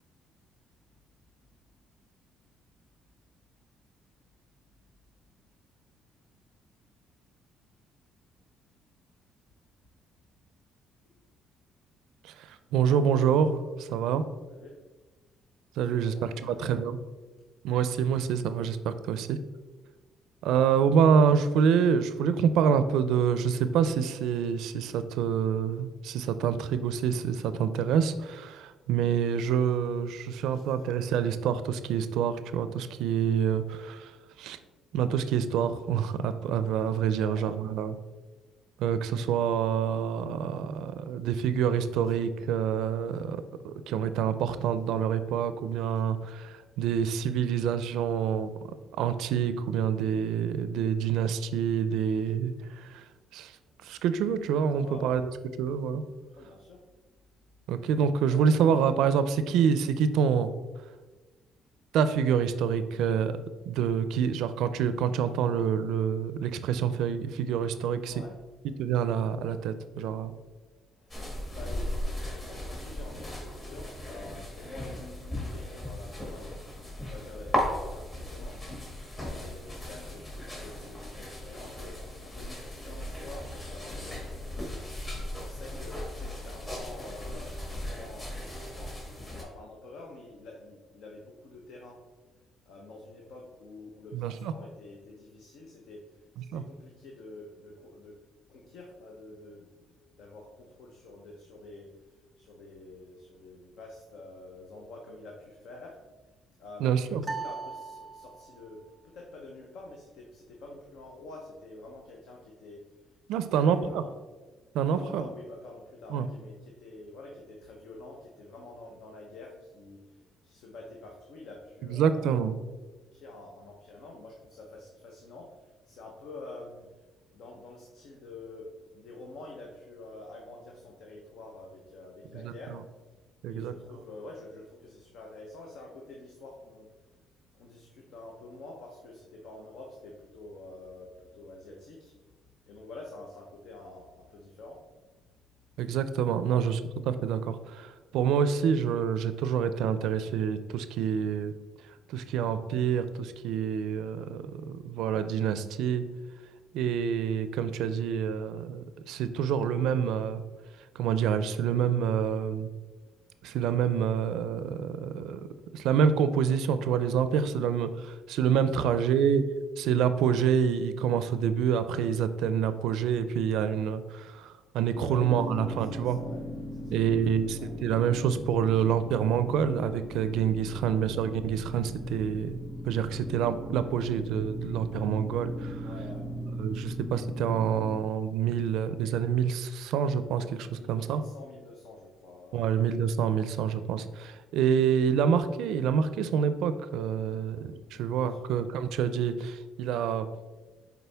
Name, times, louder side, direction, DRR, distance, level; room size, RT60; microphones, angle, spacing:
voice 1, 12.2-14.3 15.8-17.0 17.6-19.4 20.4-34.6 34.9-38.0 38.8-48.5 49.0-53.0 53.3-53.6 53.8-55.3 55.6-56.0 57.7-60.5 61.9-63.3 63.7-68.2 68.8-70.3 94.1-94.5 96.5-96.6 106.8-107.2 113.3-114.0 114.7-115.3 116.1-116.3 121.9-122.5 132.3-132.8 133.4-133.7 145.8-151.5 152.1-156.0 156.7-160.4 160.9-162.7 163.4-165.5 165.7-169.4 169.8-176.2 176.9-182.6 182.8-185.9 186.6-191.2 192.5-200.3, right 7 dB, 85° right, 12 dB, 0.4 m, -27 dB
voice 2, 16.0-16.7 30.5-30.6 37.1-37.5 54.8-55.1 56.3-56.8 58.3-58.6 68.1-68.3 71.0-76.6 76.9-78.9 79.1-84.2 85.3-88.3 88.6-89.0 89.4-92.0 92.7-98.2 98.5-99.9 100.2-106.0 106.6-113.2 113.5-114.1 114.9-122.4 123.1-127.1 127.3-128.7 128.9-132.8 133.5-136.9 137.5-142.1 142.7-144.8 167.5-167.7 168.7-168.9 175.0-176.4 176.7-177.7 180.7-180.9 185.8-186.2 190.7-192.7 197.9-198.6, left 2 dB, 70° left, 0 dB, 0.8 m, -47 dB
sound 1, 71.1-89.4, left 1 dB, 25° left, 1.8 m, -37 dB
sound 2, 107.2-108.7, right 4 dB, 15° right, 0.4 m, -38 dB
sound 3, 174.9-188.0, equal, 5° left, 1.2 m, -39 dB
6.8 x 4.1 x 3.4 m, 1.3 s
cardioid pair, 110°, 0 cm